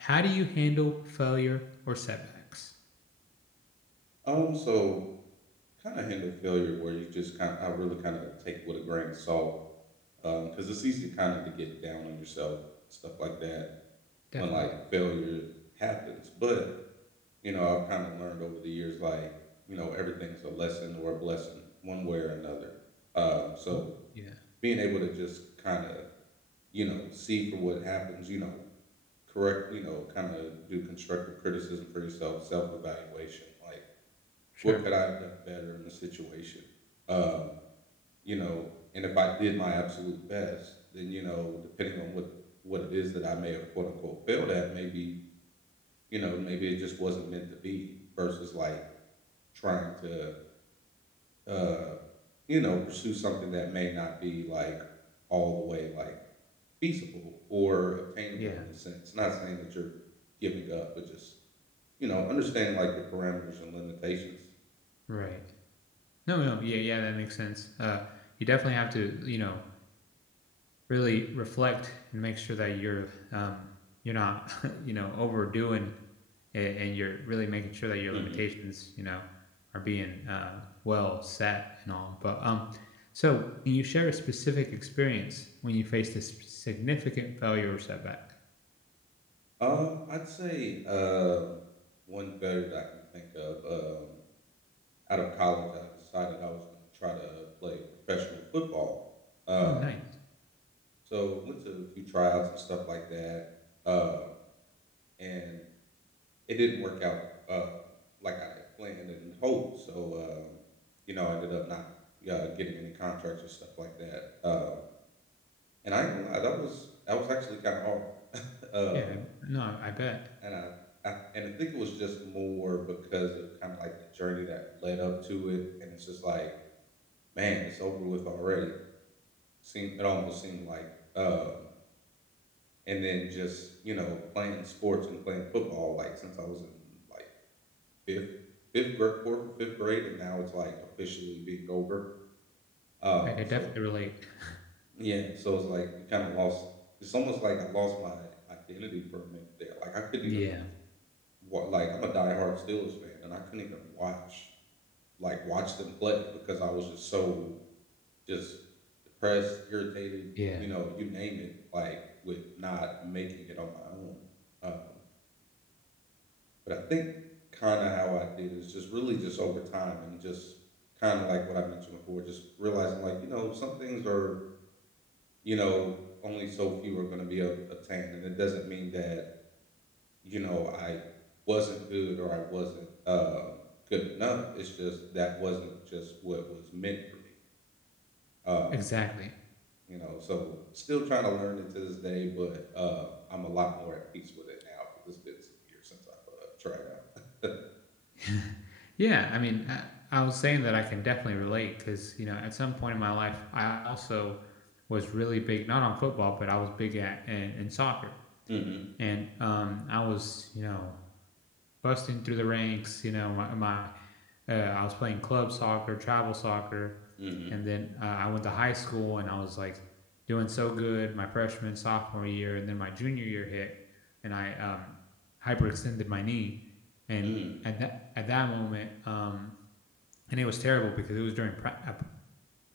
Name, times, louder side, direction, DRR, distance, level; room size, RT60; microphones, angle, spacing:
voice 1, 0.0-2.7 14.3-14.7 23.7-23.8 24.2-24.4 34.6-34.8 58.4-58.7 65.1-65.4 66.3-68.0 68.4-69.6 70.9-73.7 74.0-75.9 76.5-79.2 79.7-82.9 83.1-88.2 99.6-100.0 118.9-120.2 143.2-144.6 150.2-150.6 160.4-160.7 188.7-189.3 198.2-204.3 204.9-208.1 209.0-210.9 211.8-214.1 214.5-216.9 217.5-219.7 220.3-223.7 224.2-224.9 225.4-226.5 227.1-227.3 227.6-229.5 230.3-232.0, left 3 dB, 60° left, 9 dB, 0.5 m, -32 dB
voice 2, 4.2-5.0 5.8-9.5 10.2-12.5 13.2-13.6 14.4-15.5 15.8-16.7 17.4-19.3 19.7-22.7 23.1-23.9 24.6-25.4 25.6-26.0 26.7-28.6 29.3-31.2 31.4-33.8 34.6-36.6 37.1-37.5 38.3-38.7 38.9-42.2 42.6-45.1 46.1-47.9 48.2-48.8 49.6-50.3 51.5-52.0 52.5-54.7 55.3-56.1 56.8-59.9 60.4-61.3 62.0-64.3 78.1-78.4 89.6-91.6 92.1-92.8 93.1-94.2 95.1-96.6 97.0-97.8 98.1-98.9 99.5-99.9 101.1-101.8 102.1-103.4 103.8-104.3 105.2-105.6 106.5-107.2 107.5-107.8 108.2-110.6 111.1-111.9 112.2-114.8 115.8-118.1 118.3-118.4 118.7-119.2 120.4-120.7 121.0-126.5 127.4-128.7 129.6-130.8 131.1-131.7 132.9-136.7 137.1-137.2 138.1-138.2 138.7-142.0 143.0-143.7 144.9-146.6 147.0-150.4 151.4-154.5 155.2-157.5 158.3-158.5 159.2-160.3 160.6-162.0 162.2-164.2 164.6-164.8 166.7-167.0 167.5-170.5 171.0-174.4 175.4-175.9 176.2-177.5 177.9-179.2 180.2-181.0 181.5-183.5 183.9-186.9 188.4-188.8 189.9-194.0 194.4-195.3 196.1-197.0 197.4-197.5 208.5-208.8 217.2-217.5 227.2-227.6, right 1 dB, 35° right, 2 dB, 1.0 m, -33 dB
9.5 x 4.9 x 3.5 m, 0.86 s
head